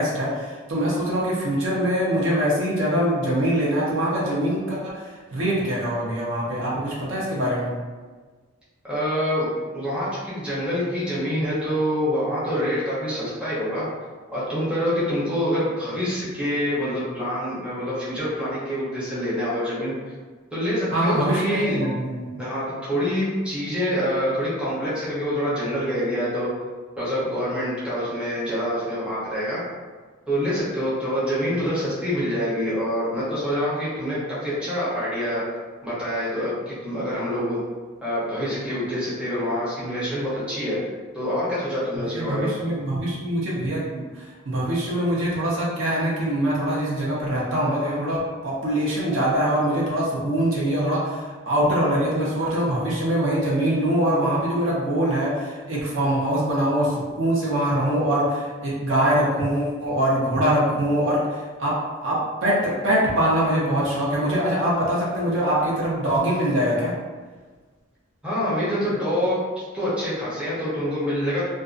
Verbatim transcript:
Best है। तो मैं सोच रहा हूँ कि फ्यूचर में मुझे वैसी जगह ज़मीन लेना है, तो वहाँ का ज़मीन का रेट क्या है भैया वहाँ पे? आपको कुछ पता है इसके बारे में? अ, वहाँ चूंकि जंगल की जमीन है तो वहाँ तो रेट काफी सस्ता ही होगा। और तुम कह रहे हो कि तुमको अगर भविष्य के मतलब प्लान मतलब फ्यूचर प्लानिंग के उद्देश्य से लेना हो जमीन तो ले हाँ सकते हाँ, हो भविष्य के लिए थोड़ी। लेना है। हाँ तो थोड़ी चीजें अ, थोड़ी कॉम्प्लेक्स है क्योंकि वो थोड़ा जंगल का एरिया है तो थोड़ा सा गवर्नमेंट का उसमें ज्यादा उसमें हाथ रहेगा। तो ले सकते हो तो और जमीन तो उधर सस्ती मिल जाएगी और मैं तो समझ रहा हूँ कि तुमने काफी अच्छा आइडिया बताया है तो कि तुम अगर हम लोग अ, भविष्य के उद्देश्य से अगर वहाँ इन्वेस्टमेंट बहुत अच्छी है तो और क्या सोचा तुमने मुझे उसके बारे में। भविष्य में भविष्य में मुझे भैया भविष्य में मुझे थोड़ा सा क्या है ना कि मैं थोड़ा जिस जगह पर रहता हूँ ना, तो यहाँ थोड़ा पॉपुलेशन ज़्यादा है और मुझे थोड़ा सुकून चाहिए, और थोड़ा आउटर वाला एरिया। तो मैं सोच रहा हूँ भविष्य में वहीं ज़मीन लूँ, और वहाँ पे जो मेरा गोल है, एक फार्म हाउस बनाऊँ और सुकून से वहाँ रहूँ, और एक गाय रखूँ और घोड़ा रखूँ, और आप आप पेट पेट पालना मुझे बहुत शौक है। मुझे अच्छा, आप बता सकते हैं मुझे आपकी तरफ डॉगी मिल जाएगा क्या? हाँ अभी तो, तो डॉग तो अच्छे खासे हैं तो तुमको मिल जाएगा।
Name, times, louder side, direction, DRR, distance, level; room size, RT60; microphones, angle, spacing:
voice 1, 0.0-7.7 20.9-22.3 41.9-66.9, right 1 dB, 60° right, -6 dB, 0.6 m, -23 dB
voice 2, 8.8-13.9 14.3-20.1 20.5-21.8 22.4-26.5 27.0-29.6 30.3-35.4 35.8-37.6 38.0-40.8 41.1-42.6 68.2-69.4 69.7-71.5, equal, 5° right, -10 dB, 0.7 m, -26 dB
2.5 x 2.2 x 2.4 m, 1.4 s
head